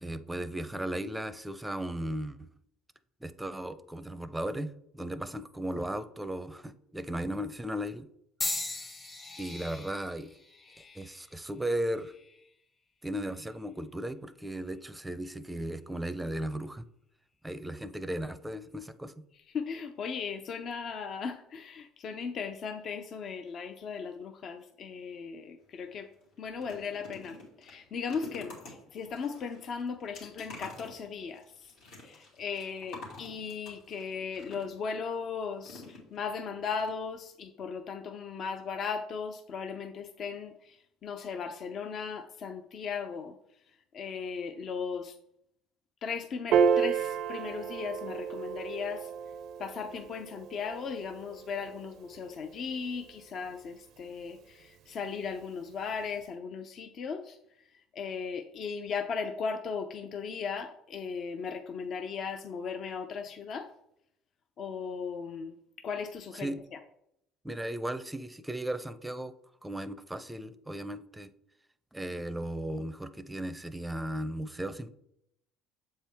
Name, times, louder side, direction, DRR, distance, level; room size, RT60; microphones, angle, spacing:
voice 1, 0.0-2.5 3.2-8.1 9.4-10.3 10.9-12.1 13.0-16.8 17.4-19.1 66.3-66.6 67.4-69.3 69.6-71.3 71.9-74.9, right 1 dB, 5° right, 13 dB, 0.5 m, -36 dB
sound 1, 8.4-12.5 13.2-13.7 14.6-14.8, left 2 dB, 25° left, 0.8 m, -40 dB
voice 2, 19.5-26.1 26.4-43.3 43.9-45.2 46.0-49.1 49.6-57.4 57.9-63.7 64.6-66.8, left 5 dB, 50° left, 7 dB, 0.5 m, -37 dB
sound 2, 25.6-25.8 26.1-34.9 35.6-36.4 36.8-36.9 37.2-37.3, left 2 dB, 80° left, 2.4 m, -49 dB
Piano, 46.5-53.1, right 7 dB, 65° right, 0.4 m, -32 dB
7.4 x 4.4 x 3.5 m, 0.75 s
supercardioid pair, 85°, 0 cm